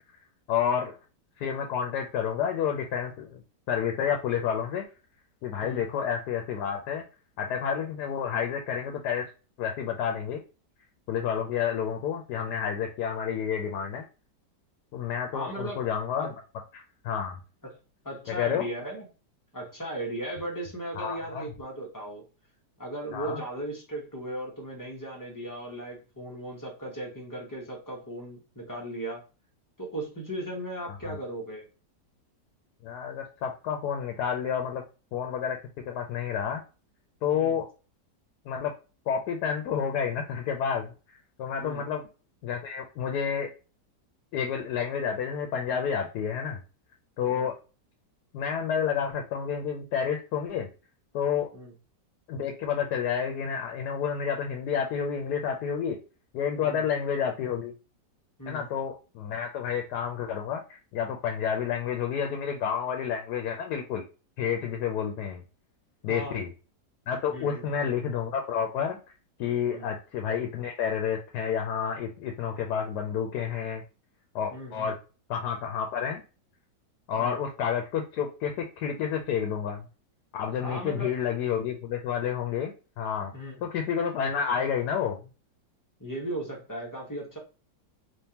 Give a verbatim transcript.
और फिर मैं कांटेक्ट करूंगा जो डिफेंस सर्विस है या पुलिस वालों से कि भाई हम्म। देखो ऐसी ऐसी बात है। अटैक हाइजैक वो हाईजैक करेंगे तो टेररिस्ट वैसे ही बता देंगे पुलिस वालों की या लोगों को कि हमने हाईजैक किया, हमारी ये ये डिमांड है। तो मैं तो हाँ उनको मतलब जाऊंगा। अ- हाँ। क्या अच्छा कह रहे हो? आइडिया है। अच्छा आइडिया है, बट इसमें अगर हाँ यार हाँ एक बात बताओ, अगर वो हाँ। ज्यादा स्ट्रिक्ट हुए और तुम्हें नहीं जाने दिया और लाइक फोन वोन सबका चेकिंग करके सबका फोन निकाल लिया, तो उस सिचुएशन में आप क्या हाँ। करोगे? यार अगर सबका फोन निकाल लिया और मतलब फोन वगैरह किसी के पास नहीं रहा तो हम्म। मतलब कॉपी पेन तो होगा ही ना सबके पास। तो मैं तो हम्म। मतलब जैसे मुझे एक लैंग्वेज आती है, जैसे पंजाबी आती है है ना। तो हम्म। मैं अंदाजा लगा सकता हूँ कि टेररिस्ट होंगे तो हम्म। देख के पता चल जाएगा कि इन्हें इन्हें वो या तो हिंदी आती होगी, इंग्लिश आती होगी, या इनको अदर हम्म। लैंग्वेज आती होगी, है ना। हम्म। तो मैं तो भाई एक काम तो करूंगा, या तो पंजाबी लैंग्वेज होगी या जो मेरे गांव वाली लैंग्वेज है ना, बिल्कुल ठेठ जिसे बोलते हैं, देसी, हाँ। ना तो हम्म। उसमें लिख दूंगा प्रॉपर कि हम्म। अच्छे भाई इतने टेररिस्ट हैं यहाँ, इत, इतनों के पास बंदूकें हैं और, हम्म। और हम्म। कहाँ कहाँ पर हैं। और हम्म। उस कागज को चुपके से खिड़की से फेंक दूंगा। अब जब हाँ नीचे भीड़ मतलब। लगी होगी, पुलिस वाले होंगे, हाँ, हम्म। तो किसी को तो पढ़ना आएगा ही ना वो। ये भी हो सकता है, काफी अच्छा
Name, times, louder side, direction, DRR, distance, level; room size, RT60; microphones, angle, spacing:
voice 1, 0.5-0.9 1.4-3.4 3.7-4.9 5.4-7.0 7.4-9.3 9.6-10.4 11.1-14.0 14.9-16.3 16.7-17.4 18.3-18.7 21.0-21.5 23.1-23.4 31.0-31.2 32.8-34.8 35.1-35.6 35.9-36.6 37.2-37.6 38.5-38.7 39.1-40.9 41.4-42.0 42.4-43.5 44.3-46.6 47.2-47.6 48.3-50.7 51.1-51.5 52.3-56.0 56.3-57.7 58.5-64.0 64.4-65.4 66.0-66.5 67.1-69.0 69.4-73.8 74.3-74.9 75.3-76.2 77.1-79.8 80.3-82.7 83.0-83.3 83.6-85.3, left 7 dB, 75° left, 3 dB, 1.2 m, -30 dB
voice 2, 15.3-15.8 16.2-16.3 17.6-17.8 18.0-19.1 19.5-22.2 22.8-29.2 29.8-31.7 37.3-37.6 41.6-41.8 47.2-47.4 51.5-51.7 56.6-56.9 58.4-58.6 66.1-66.4 67.3-67.6 69.7-69.9 74.5-74.9 77.2-77.4 80.6-81.1 83.3-83.6 86.0-87.4, right 1 dB, 20° left, 0 dB, 0.6 m, -37 dB
3.6 x 3.0 x 2.8 m, 0.33 s
omnidirectional pair, 1.8 m